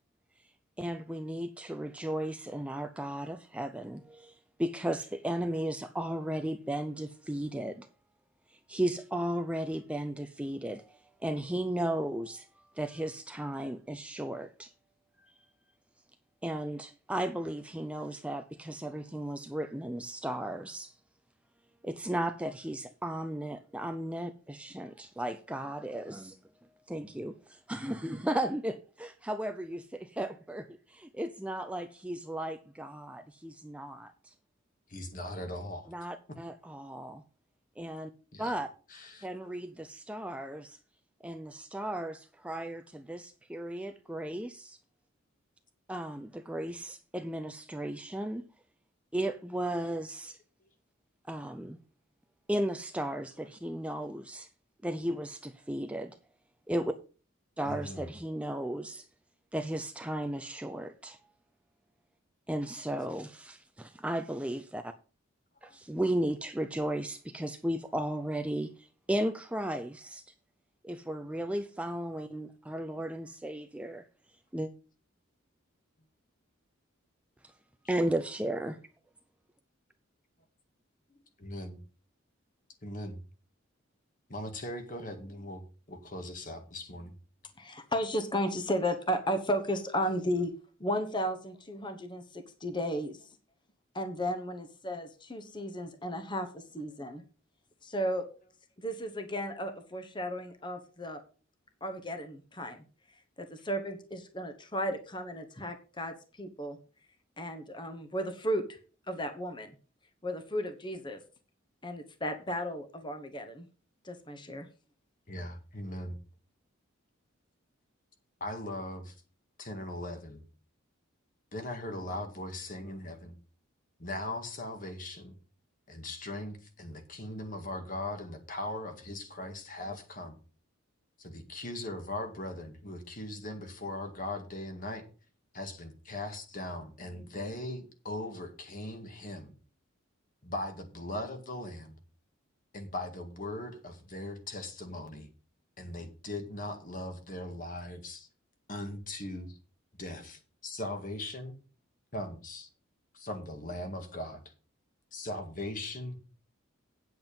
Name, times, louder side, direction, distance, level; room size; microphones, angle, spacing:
voice 1, 0.8-7.9 8.5-14.7 15.3-15.4 16.4-20.9 21.8-26.4 26.9-34.3 35.9-37.2 37.8-38.1 38.4-38.7 39.2-40.8 41.2-44.8 45.9-48.4 49.1-50.4 51.3-51.8 52.5-54.5 54.8-56.2 56.7-56.9 57.6-59.1 59.5-61.2 62.5-64.9 65.6-70.2 70.8-74.1 74.5-74.7 77.4-77.5 77.9-78.8, right 1 dB, 5° right, 0.5 m, -35 dB
voice 2, 34.9-35.9 38.3-38.5 38.9-39.6 49.8-50.0 57.6-58.1 65.6-65.8 81.1-81.8 82.8-83.2 84.3-85.6 85.9-87.1 115.3-116.2 118.4-119.1 119.6-120.4 121.5-123.4 124.0-125.3 125.9-130.4 131.2-135.0 135.5-139.5 140.4-142.0 142.7-145.3 145.8-148.3 148.7-149.6 149.9-151.6 152.1-152.7 153.1-154.4 155.1-156.2, left 1 dB, 40° left, 1.9 m, -39 dB
voice 3, 87.6-90.5 90.8-93.2 93.9-96.5 96.7-97.2 97.8-98.2 98.8-101.2 101.8-102.8 103.4-106.8 107.4-108.6 109.1-109.7 110.2-111.2 111.8-113.6 114.0-114.7, equal, 20° left, 1.1 m, -34 dB
9.0 x 7.8 x 5.4 m
head